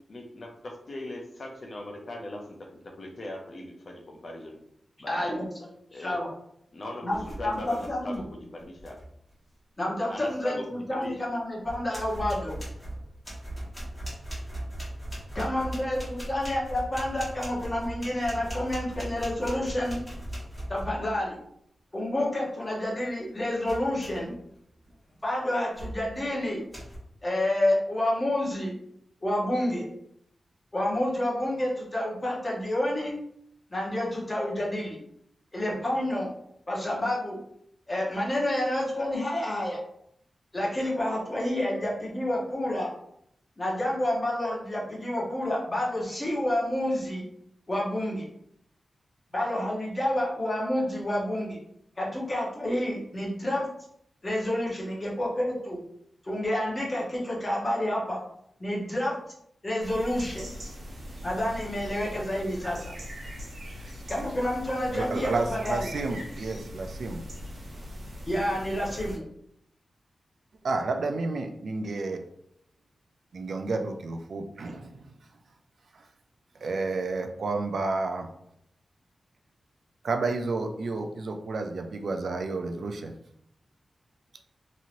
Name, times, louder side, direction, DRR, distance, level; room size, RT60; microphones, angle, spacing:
voice 1, 0.1-4.6 5.0-5.3 5.9-6.2 6.7-9.0 10.1-11.1, left 1 dB, 45° left, 2 dB, 0.5 m, -40 dB
voice 2, 5.1-5.5 5.9-6.3 7.0-8.2 9.8-12.6 15.3-20.0 20.7-21.4 21.9-24.3 25.2-26.6 27.2-28.8 29.2-29.9 30.7-33.1 33.7-35.0 35.5-36.3 36.7-37.4 37.9-39.8 40.5-42.9 43.6-47.2 47.7-48.3 49.3-51.6 52.0-53.7 54.2-55.8 56.2-58.2 58.6-59.2 59.6-60.5 61.2-62.9 64.1-65.9 68.3-69.2, left 1 dB, 20° left, -4 dB, 0.9 m, -29 dB
sound 1, 7.1-8.3 8.6-9.1 11.0-11.1 11.6-21.2 23.6-24.4 24.8-25.1 25.8-26.2 26.7-27.0, right 1 dB, ahead, 1.2 m, -39 dB
sound 2, 59.8-69.2, equal, 90° right, 0.8 m, -41 dB
voice 3, 64.9-67.2 70.6-72.2 73.3-75.0 75.9-76.0 76.6-78.3 80.0-83.1, right 3 dB, 65° right, 5 dB, 0.3 m, -31 dB
3.0 x 2.7 x 2.5 m, 0.72 s
wide cardioid pair, 140°, 0 cm